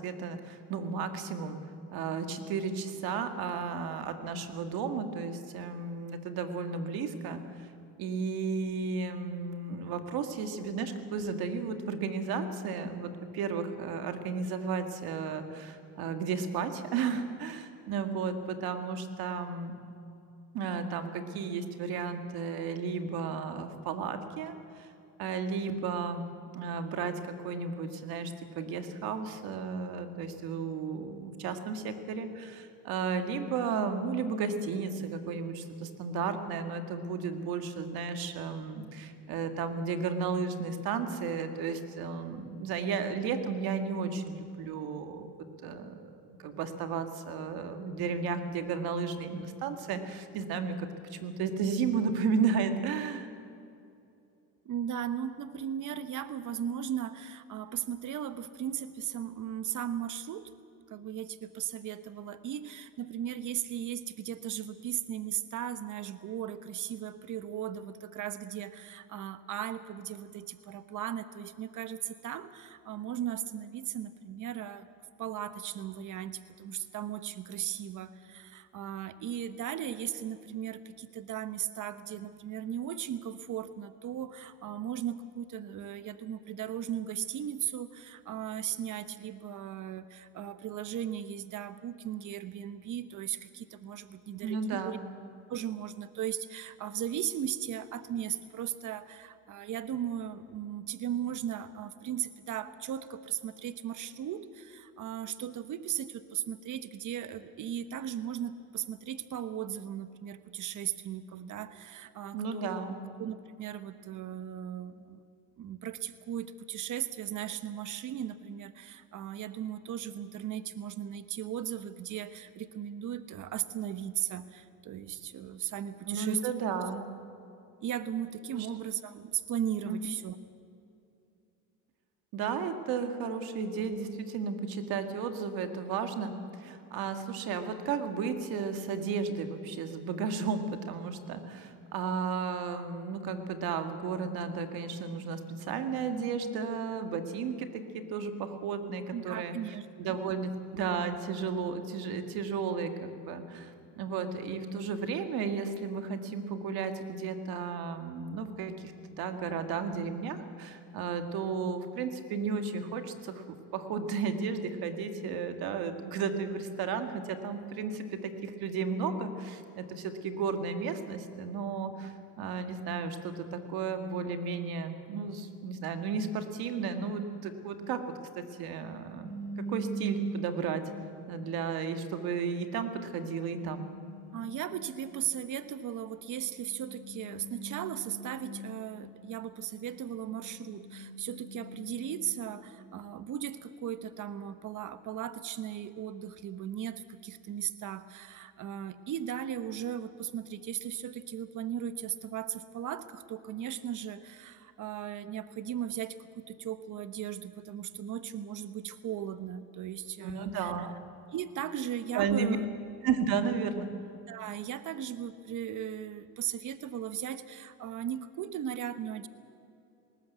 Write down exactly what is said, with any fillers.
где-то, ну, максимум четыре часа от нашего дома, то есть это довольно близко. И вопрос я себе, знаешь, какой задаю вот в организации. Вот, во-первых, организовать, где спать, вот, потому что там какие есть варианты: либо в палатке, либо брать какой-нибудь, знаешь, типа гестхаус, то есть в частном секторе, либо, ну, либо гостиница какой-нибудь, что-то стандартное, но это будет больше, знаешь, там, где горнолыжные станции. То есть я, летом я не очень люблю вот, как бы оставаться в деревнях, где горнолыжные станции. Не знаю, мне как-то почему-то это зиму напоминает. Да, ну, вот, например, я бы, возможно, а, посмотрела бы, в принципе, сам, м, сам маршрут, как бы я тебе посоветовала. И, например, если есть где-то живописные места, знаешь, горы, красивая природа, вот как раз где а, Альпы, где вот эти парапланы, то есть, мне кажется, там а, можно остановиться, например, а, в палаточном варианте, потому что там очень красиво. А, И далее, если, например, какие-то, да, места, где, например, не очень комфортно, то а, можно какую-то, э, я думаю, придорожную гостиницу а, снять, либо а, приложение есть, да, букинги, Airbnb, то есть какие-то, может быть, Ну недорогие да. варианты тоже можно. То есть а, в зависимости от мест. Просто а, я думаю, м, тебе можно, а, в принципе, да, четко просмотреть маршрут, а, что-то выписать, вот посмотреть, где, э, и также можно посмотреть по отзывам, например, путешественников, да, а, Ну да. кто, кто, например, вот э, м, практикует путешествия, знаешь, на машине, например. А, я думаю, тоже в интернете можно найти отзывы, где рекомендуют э, остановиться, то есть э, сами Ну это путешественники. да. И я думаю, таким Слушай, образом спланировать мгм. все. Да, это хорошая идея, действительно, почитать отзывы, это важно. А, слушай, а вот как быть э, с одеждой вообще, с багажом? Потому что, а, ну, как бы, да, в горы надо, конечно, нужна специальная одежда, ботинки такие тоже походные, Да, которые конечно. довольно, да, тяжело, тяжелые, как бы. Вот, и в то же время, если мы хотим погулять где-то, м, ну, в каких-то, да, городах, деревнях, а, то, в принципе, не очень хочется в в походной одежде ходить, э, да, куда-то в ресторан, хотя там, в принципе, таких людей много. Это все-таки горная местность, но, а, не знаю, что-то такое более-менее, ну, с- не знаю, ну, не спортивное. Ну, вот, так вот как вот, кстати, э, какой стиль подобрать э, для, и чтобы и там подходило, и там? А, Я бы тебе посоветовала, вот если все-таки сначала составить, э, я бы посоветовала маршрут, все-таки определиться, а, будет какой-то там пала- палаточный отдых, либо нет в каких-то местах. А, И далее уже вот посмотреть, если все-таки вы планируете оставаться в палатках, то, конечно же, а, необходимо взять какую-то теплую одежду, потому что ночью может быть холодно. То есть, Ну э, да, и также я спальный бы мешок. Да, наверное. да, я также бы пре- э, посоветовала взять а, не какую-то нарядную одежду,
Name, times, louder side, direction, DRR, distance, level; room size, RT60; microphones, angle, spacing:
voice 1, 0.0-1.6 1.9-7.7 8.0-19.8 20.5-24.9 25.2-53.3 94.4-95.0 112.3-113.0 126.1-127.1 128.5-128.7 129.9-130.0 132.3-149.6 150.0-178.0 178.4-179.3 179.7-180.8 181.3-183.9 210.2-210.9 212.1-212.6 213.0-213.9, right 5 dB, 75° right, 7 dB, 2.0 m, -34 dB
voice 2, 54.6-60.5 60.9-74.9 75.2-95.0 95.5-112.8 113.2-115.2 115.6-126.4 127.8-130.4 149.1-149.9 184.3-210.9 211.3-212.7 214.3-219.3, right 10 dB, 55° right, 12 dB, 1.1 m, -37 dB
sound 1, 179.2-181.4 182.0-185.1 186.3-189.3 189.7-192.7, right 2 dB, 20° right, 3.2 m, -44 dB
20.0 x 19.0 x 8.1 m, 2.7 s
supercardioid pair, 85°, 37 cm